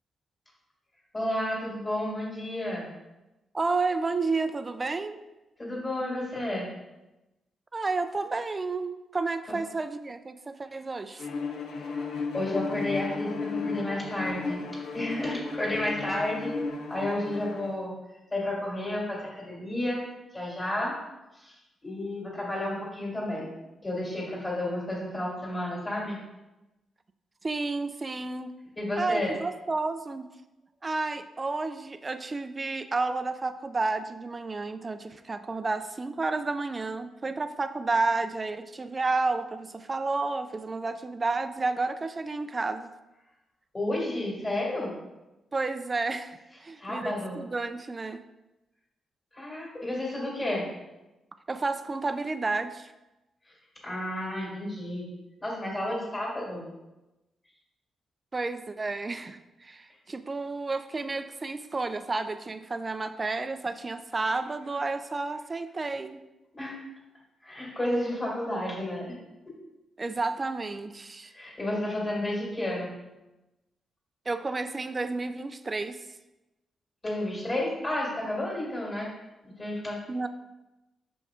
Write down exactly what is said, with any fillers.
Olá, tudo bom? Bom dia. Oi, bom dia, tudo bem? Tudo bom e você? Ah, eu tô bem. Como é que foi seu dia? O que que você fez hoje? Hoje eu acordei, acredita que eu acordei mais tarde. Acordei mais tarde, aí hoje já vou sair pra correr, vou fazer academia, já já, e vou trabalhar um pouquinho também, que eu deixei pra fazer algumas coisas no final de semana, sabe? Sim, sim. E Ai, que você? gostoso. Ai, hoje eu tive aula da faculdade de manhã, então eu tive que acordar às cinco horas da manhã. Fui para a faculdade, aí eu tive aula, o professor falou, eu fiz umas atividades e agora que eu cheguei em casa. Hoje? Sério? Pois é, vida de Sábado? estudante, né? Caraca, e você estuda o quê? Eu faço contabilidade. Ah, entendi. Nossa, mas aula de sábado? Pois é. Tipo, eu fiquei meio que sem escolha, sabe? Eu tinha que fazer a matéria, só tinha sábado, aí eu só aceitei. Coisas de faculdade, né? Exatamente. E você tá fazendo desde que ano? Eu comecei em dois mil e vinte e três. dois mil e vinte e três? Ah, você tá acabando então, né? Então a gente vai- Não.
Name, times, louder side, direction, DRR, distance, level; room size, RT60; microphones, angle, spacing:
voice 1, 1.1-2.9 5.6-6.7 9.5-9.6 11.8-14.6 14.9-16.6 16.9-17.9 18.3-20.0 20.3-20.9 21.3-21.6 21.8-23.5 23.8-26.2 28.8-29.3 43.7-44.9 46.8-47.4 49.3-50.7 53.8-55.0 55.4-56.6 66.6-66.8 67.4-69.2 71.3-72.9 77.0-79.1 79.6-80.0, left 1 dB, 25° left, -4 dB, 2.2 m, -31 dB
voice 2, 3.5-5.2 7.7-11.3 27.4-28.6 29.0-30.3 30.8-42.9 45.5-48.2 51.5-52.9 58.3-66.2 70.0-71.3 74.3-76.0 80.1-80.3, right 3 dB, 20° right, 10 dB, 0.3 m, -31 dB
Bowed string instrument, 11.2-17.8, left 4 dB, 85° left, 0.8 m, -34 dB
6.3 x 5.4 x 3.7 m, 1.0 s
wide cardioid pair, 170°, 0 cm